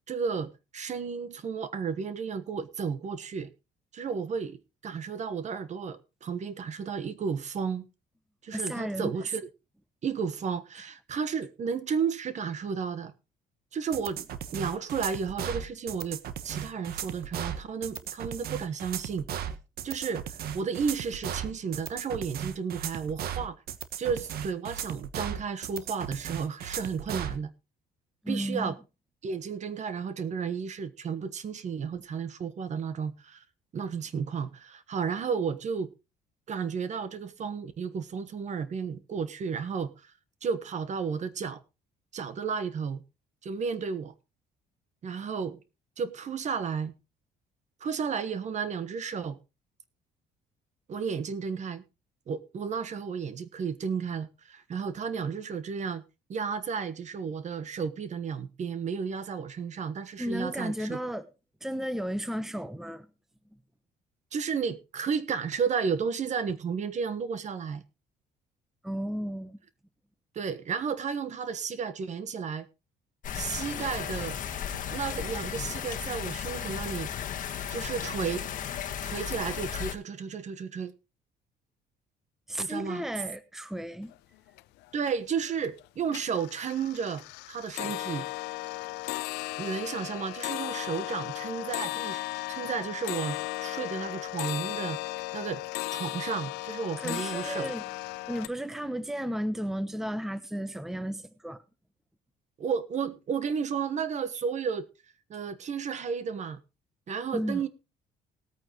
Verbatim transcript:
这个声音从我耳边这样过走过去，就是我会感受到我的耳朵旁边感受到一股风，就好是它走吓人。过去一股风，它是能真实感受到的。就是我聊出来以后，这个事情我给其他人说的时候，他们都他们都不敢相信。就是我的意识是清醒的，但是我眼睛睁不开，我话就是嘴巴想张开说话的时候是很困难的。必须嗯，要眼睛睁开，然后整个人意识全部清醒以后才能说话的那种那种情况。好，然后我就感觉到这个风有股风从我耳边过去，然后就跑到我的脚脚的那一头，就面对我，然后就扑下来，扑下来以后呢，两只手。我的眼睛睁开，我我那时候我眼睛可以睁开了，然后他两只手这样压在就是我的手臂的两边，没有压在我身上，但是是压你能感在手，觉到真的有一双手吗？就是你可以感受到有东西在你旁边这样落下来，哦，对，然后他用他的膝盖卷起来，膝盖的那个两个膝盖在我胸口那里就是捶捶起来，对，捶捶捶捶捶捶捶捶，你知道吗？膝盖捶，对，就是用手撑着他的身体，你能想象吗？就是用手掌撑在地，撑在就是我睡的那个床的那个床上，就是我可旁边有手，是你不是看不见吗？你怎么知道它是什么样的形状？我我我跟你说，那个所有呃天是黑的嘛，然后灯嗯，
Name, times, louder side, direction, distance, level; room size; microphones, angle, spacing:
voice 1, 0.1-3.5 3.9-7.9 8.4-9.5 10.0-13.1 13.7-16.2 16.4-19.3 19.8-23.6 24.0-27.5 28.3-28.8 29.2-33.4 33.7-35.9 36.5-40.1 40.4-41.6 42.1-43.0 43.4-44.1 45.0-45.6 46.0-46.9 47.8-49.4 50.9-51.8 52.3-56.0 56.3-61.0 64.3-67.8 70.3-72.7 73.3-74.4 74.9-77.1 77.7-78.5 79.0-80.9 82.6-83.1 84.9-88.3 89.6-95.6 95.9-97.7 102.6-104.9 105.3-106.6 107.1-107.7, right 6 dB, 45° right, 1.2 m, -33 dB
voice 2, 8.5-9.1 28.2-28.8 60.2-61.3 61.6-63.1 68.8-69.6 82.5-84.1 97.0-97.8 98.3-101.6 107.3-107.6, equal, ahead, 0.9 m, -33 dB
sound 1, 13.9-27.4, right 9 dB, 65° right, 1.2 m, -36 dB
sound 2, 73.2-79.9, left 8 dB, 50° left, 1.4 m, -35 dB
sound 3, 84.1-84.2 84.5-85.1 85.5-85.8 86.1-98.5, left 19 dB, 90° left, 0.5 m, -36 dB
19.0 x 8.8 x 3.0 m
cardioid pair, 110°, 17 cm